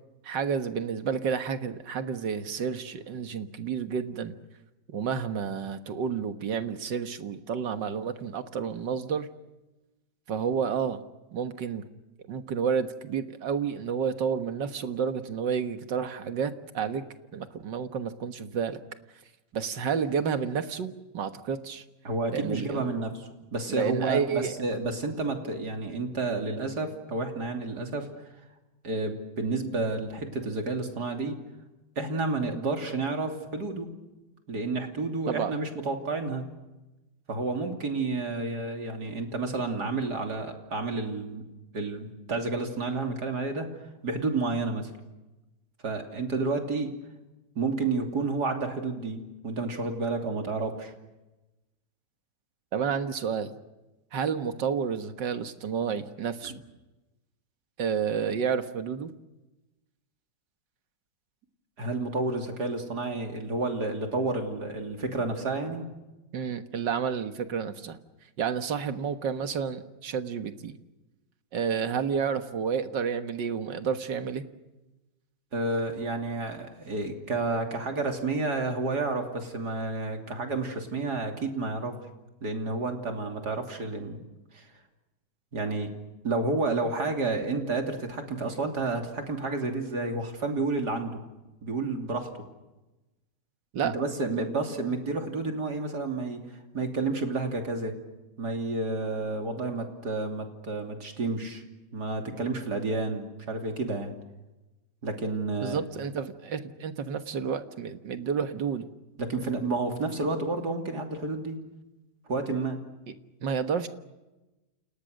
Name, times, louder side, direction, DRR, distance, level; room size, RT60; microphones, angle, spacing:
voice 1, 0.2-4.3 4.9-9.3 10.3-11.0 11.3-11.8 12.3-17.0 17.3-18.8 19.5-21.8 22.3-23.0 23.7-24.5 35.3-35.5 52.7-53.5 54.1-56.5 57.8-59.1 66.3-68.0 68.4-70.8 71.5-74.4 93.7-94.0 105.6-108.9 113.4-113.9, right 6 dB, 75° right, 9 dB, 2.1 m, -30 dB
voice 2, 22.0-28.1 28.8-31.4 32.0-33.9 34.5-36.4 37.3-41.4 41.7-43.7 44.0-44.9 45.8-47.0 47.6-50.9 61.8-65.9 75.5-81.9 82.4-84.2 84.5-84.7 85.5-85.9 86.2-91.2 91.6-92.3 93.8-96.4 96.7-97.9 98.4-101.6 101.9-104.1 105.0-105.8 109.2-111.6 112.3-112.8, right 3 dB, 60° right, 3 dB, 3.5 m, -30 dB
29.5 x 28.5 x 6.5 m, 1.1 s
omnidirectional pair, 1.9 m